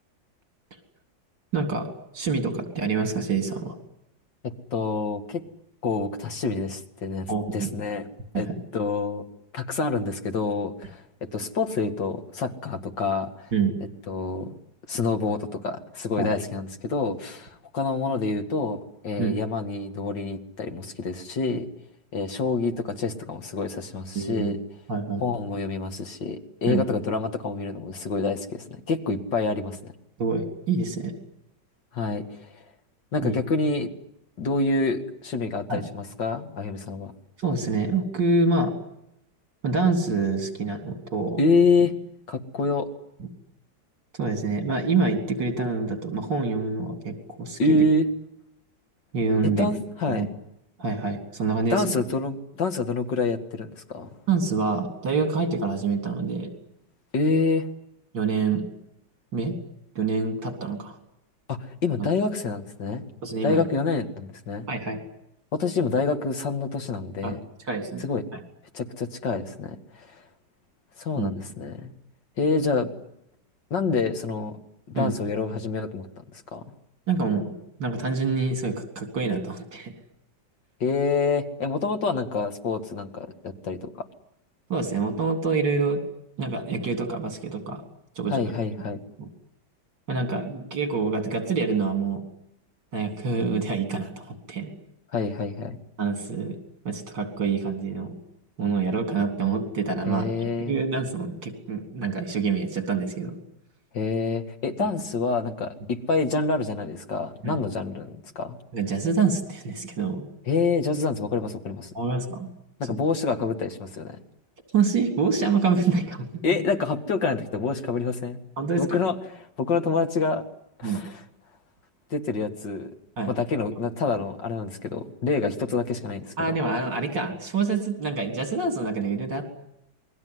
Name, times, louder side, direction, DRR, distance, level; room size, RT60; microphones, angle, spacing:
voice 1, 1.5-3.8 7.3-7.8 8.3-8.4 13.5-13.7 16.2-16.4 19.2-19.3 24.2-24.5 24.9-25.2 26.7-26.9 30.2-31.1 33.2-33.4 35.7-35.8 37.4-38.7 39.6-41.4 44.1-47.8 49.1-49.7 50.1-50.3 50.8-51.9 54.3-56.5 58.1-58.7 59.3-59.5 60.0-61.0 62.0-62.1 63.2-63.7 64.7-65.0 67.2-67.3 67.7-68.0 71.1-71.3 74.9-75.2 77.1-77.5 77.8-79.9 84.7-86.0 86.4-87.8 88.2-88.5 89.2-89.3 90.1-92.2 92.9-94.7 96.0-96.6 96.8-98.2 98.6-100.3 100.6-103.4 107.4-107.6 108.7-110.3 111.9-112.5 112.9-113.0 114.7-116.3 118.6-119.0 120.8-121.0 123.2-123.3 126.4-129.5, right 4 dB, 70° right, 5 dB, 4.4 m, -26 dB
voice 2, 4.4-5.4 5.8-8.1 8.3-8.5 8.7-9.2 9.5-11.0 11.3-13.5 14.1-14.6 14.9-21.7 22.1-24.6 25.2-29.9 31.9-32.5 33.1-33.9 34.4-37.1 41.4-41.9 42.3-42.9 47.6-48.1 49.4-50.3 51.7-54.1 57.1-57.7 61.5-63.1 63.4-64.7 65.5-67.4 68.0-68.2 68.7-70.2 71.0-71.9 72.4-72.9 73.7-74.5 74.9-76.1 76.5-76.6 80.8-84.1 88.3-89.0 95.1-95.8 100.1-100.8 103.9-108.6 110.5-111.9 112.8-114.2 116.4-118.4 118.8-120.4 120.8-121.2 122.1-122.9 123.3-126.6, left 3 dB, 70° left, 6 dB, 2.8 m, -27 dB
28.5 x 21.5 x 9.6 m, 0.81 s
omnidirectional pair, 2.0 m